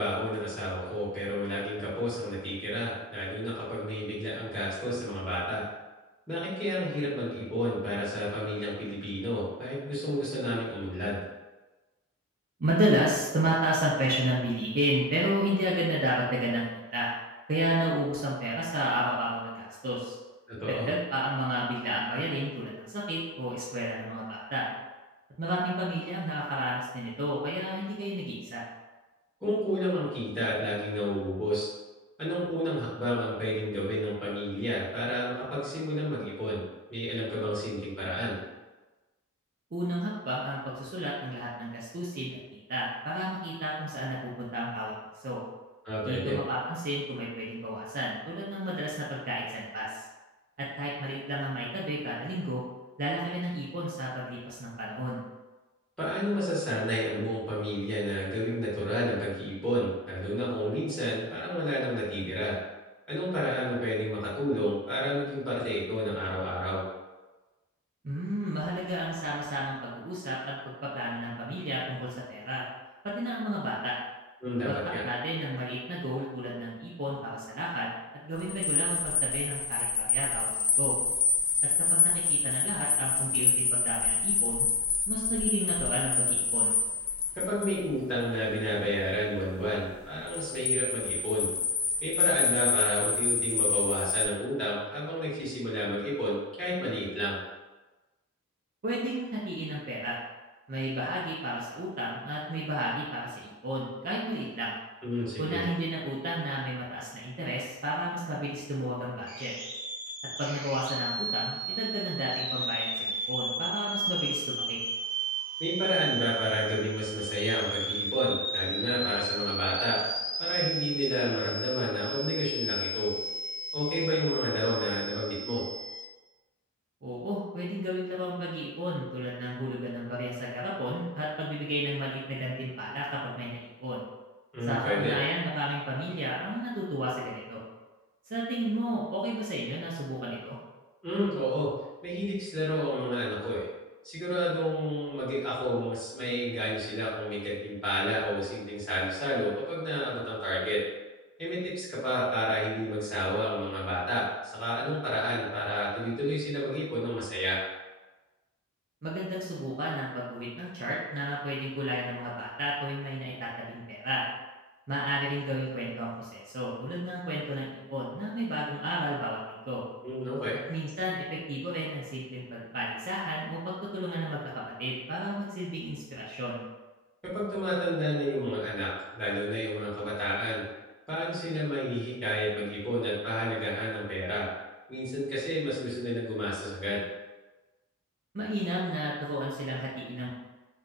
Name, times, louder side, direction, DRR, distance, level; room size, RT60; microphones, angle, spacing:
voice 1, 0.0-5.6 6.3-11.2 20.5-20.9 29.4-31.7 32.2-36.6 36.9-38.4 45.8-46.4 56.0-62.5 63.1-66.8 74.4-75.0 87.3-91.5 92.0-97.4 105.0-105.6 115.6-120.0 120.4-123.1 123.7-125.6 134.5-135.1 141.0-141.7 142.0-143.7 144.0-150.8 151.4-157.6 170.0-170.5 177.3-180.6 181.1-184.5 184.9-187.0, equal, 5° left, -11 dB, 1.1 m, -31 dB
voice 2, 12.6-16.7 16.9-17.1 17.5-20.2 20.7-24.7 25.4-28.6 39.7-44.9 45.2-45.4 46.0-50.0 50.6-52.6 53.0-55.2 68.0-72.6 73.0-74.0 74.6-74.8 75.0-81.0 81.9-84.7 85.1-86.7 98.8-100.2 100.7-104.7 105.4-109.5 110.4-114.8 127.0-134.0 134.7-137.6 138.3-140.6 159.0-164.3 164.9-169.8 170.7-174.4 174.8-176.6 188.3-190.3, equal, 40° right, -5 dB, 0.4 m, -32 dB
sound 1, 78.4-87.8 90.3-94.3, left 5 dB, 85° left, 0.4 m, -27 dB
sound 2, 109.3-126.0, right 2 dB, 85° right, 0.8 m, -34 dB
2.5 x 2.1 x 3.5 m, 1.2 s
head